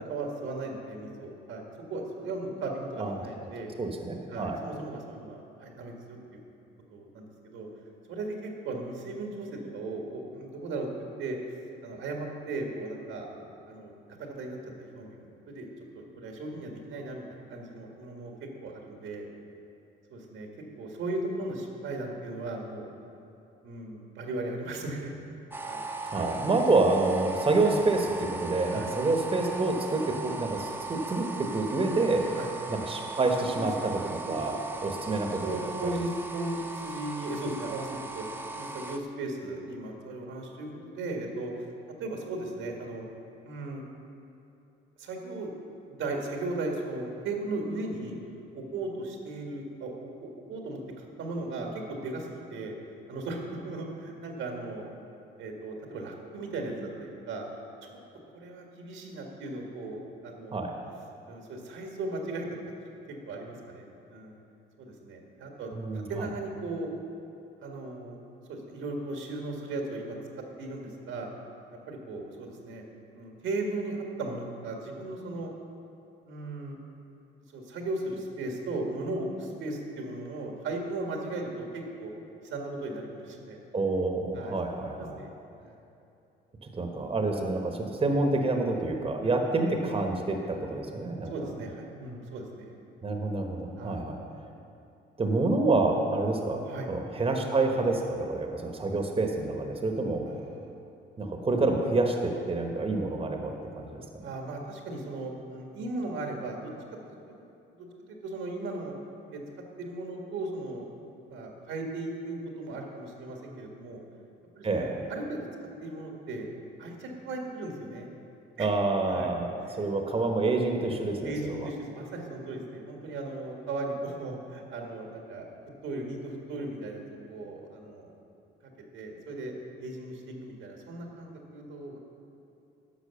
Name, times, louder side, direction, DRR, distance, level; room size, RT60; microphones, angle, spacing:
voice 1, 0.0-1.6 1.9-3.7 4.3-6.2 6.9-7.7 8.1-10.9 11.2-11.4 11.8-13.3 13.7-13.9 14.2-15.7 15.9-18.3 18.6-19.3 20.1-20.5 20.8-22.9 23.6-25.1 25.6-25.8 26.1-26.4 28.7-28.9 32.3-32.5 33.5-34.0 34.3-34.6 34.8-38.2 38.5-41.5 42.0-43.0 43.4-43.8 45.0-45.5 45.9-48.2 48.5-52.7 53.1-54.8 55.4-57.5 57.8-58.0 58.3-60.6 61.2-62.5 62.8-62.9 63.2-64.3 64.8-65.7 66.1-66.9 67.6-68.2 68.5-70.1 70.6-71.3 71.9-72.8 73.1-75.5 76.2-76.8 77.5-82.1 82.4-83.6 84.3-84.6 85.0-85.7 89.3-89.4 91.2-92.7 93.8-94.0 96.7-96.9 100.3-100.7 104.2-106.6 107.1-107.5 107.7-108.9 109.3-109.4 109.8-110.9 111.3-114.0 114.5-115.5 115.8-116.5 116.8-118.1 118.6-118.7 119.1-119.3 119.7-119.8 121.2-125.5 125.8-127.0 127.3-128.1 128.6-129.5 129.8-132.0, right 2 dB, 85° right, 1 dB, 1.6 m, -37 dB
voice 2, 3.8-4.6 26.1-32.4 32.7-35.3 35.8-36.0 60.5-60.7 65.7-66.3 83.7-85.2 86.6-91.3 93.0-94.2 95.2-100.3 101.2-104.3 114.6-115.0 118.6-121.7, right 3 dB, 30° right, 3 dB, 1.1 m, -28 dB
sound 1, 25.5-39.0, right 3 dB, 10° right, 0.7 m, -38 dB
10.5 x 6.0 x 6.8 m, 2.7 s
cardioid pair, 90°, 20 cm